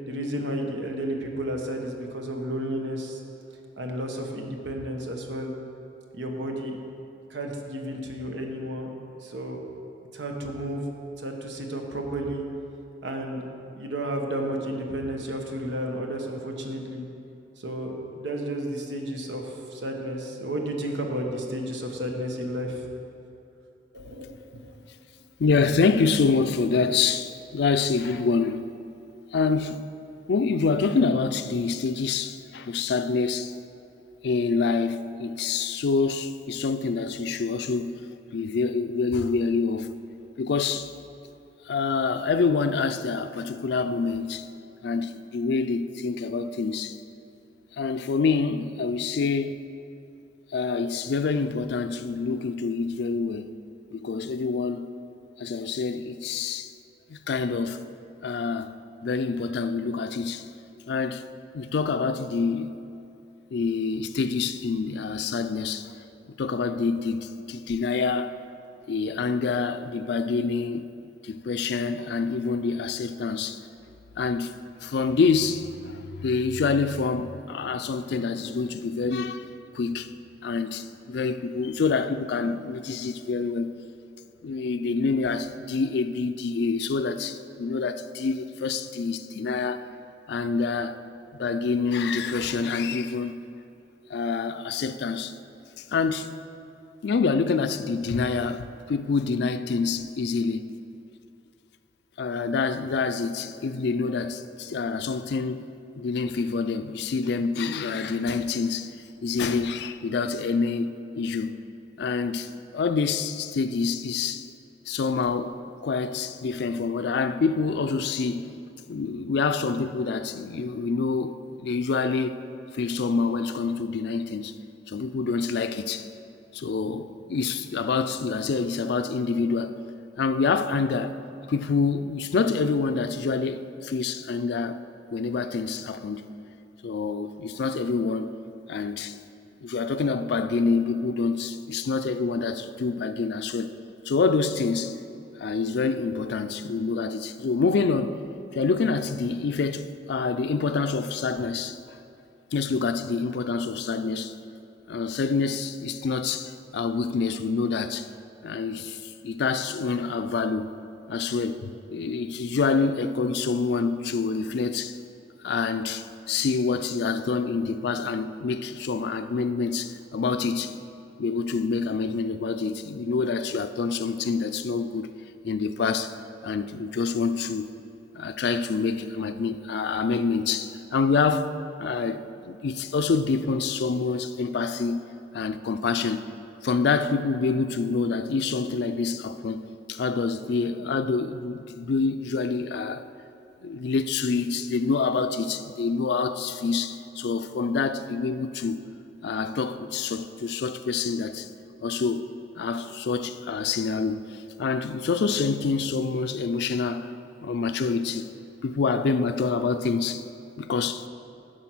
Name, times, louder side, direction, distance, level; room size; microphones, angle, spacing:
voice 1, 0.1-3.2 3.8-5.5 6.1-6.8 7.3-8.9 9.2-9.6 10.1-10.9 11.2-12.5 13.0-13.5 13.8-17.1 17.6-22.8 23.9-24.4, right 1 dB, 85° right, 1.1 m, -32 dB
voice 2, 25.4-28.7 29.3-29.9 30.3-33.6 34.2-38.0 38.3-40.0 40.4-40.9 41.7-44.5 44.8-47.0 47.8-49.6 50.5-53.6 53.9-54.9 55.4-56.7 57.1-57.8 58.2-60.5 60.9-61.3 61.5-62.7 63.5-65.9 66.4-68.3 68.9-70.9 71.2-73.6 74.2-79.5 79.7-80.1 80.4-83.7 84.4-89.9 90.3-91.0 91.4-93.4 94.1-95.4 95.8-96.3 97.0-100.8 102.2-105.6 106.0-111.7 112.0-114.5 114.9-118.6 118.9-122.4 122.7-124.6 124.9-126.1 126.5-129.8 130.2-131.1 131.5-134.8 135.1-136.3 136.8-138.3 138.7-139.2 139.6-143.7 144.1-145.0 145.4-148.2 148.5-152.0 152.5-154.4 154.9-158.1 158.4-160.8 161.1-165.0 165.4-170.8 171.2-175.1 175.4-176.2 176.4-177.7 178.2-181.5 181.8-185.0 185.3-186.3 186.6-193.1 193.6-198.8 199.2-201.5 201.8-202.3 202.6-207.1 207.4-208.3 208.6-210.2 210.6-211.1, left 4 dB, 65° left, 0.4 m, -27 dB
11.0 x 4.8 x 6.0 m
head